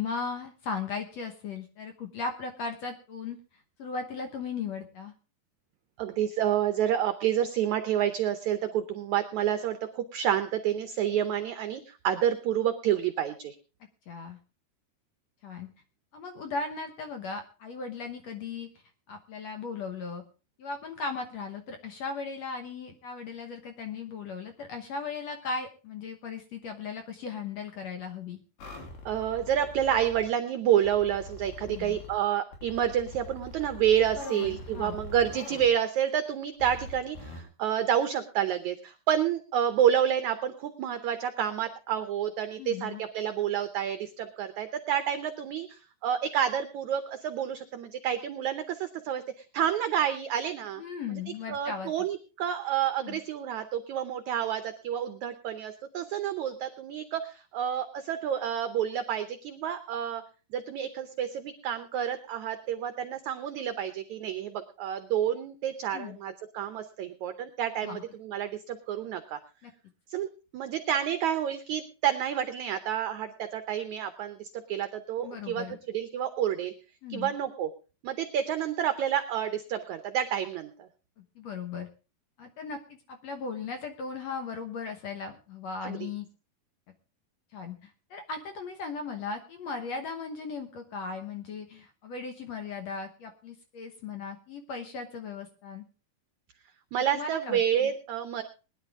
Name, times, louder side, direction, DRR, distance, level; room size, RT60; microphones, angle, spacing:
voice 1, 0.0-3.4 3.8-5.1 14.1-14.4 15.4-15.7 16.1-18.7 19.1-20.2 20.6-28.4 31.7-32.0 34.2-34.9 42.6-43.0 50.8-51.9 53.0-53.2 65.9-66.2 67.8-68.0 69.6-69.7 75.2-75.8 77.0-77.3 81.3-81.9 82.4-86.3 87.5-95.8 96.9-97.9, left 4 dB, 70° left, 6 dB, 1.7 m, -37 dB
voice 2, 6.0-13.5 29.0-50.8 51.5-60.2 60.5-69.4 70.1-70.3 70.5-76.7 77.1-77.7 78.0-80.9 85.8-86.1 96.9-98.4, right 9 dB, 80° right, 10 dB, 1.7 m, -29 dB
sound 1, 28.6-30.3 30.8-32.2 32.5-35.7 36.6-37.4, left 3 dB, 90° left, 5.0 m, -43 dB
20.5 x 10.5 x 3.5 m, 0.33 s
omnidirectional pair, 4.4 m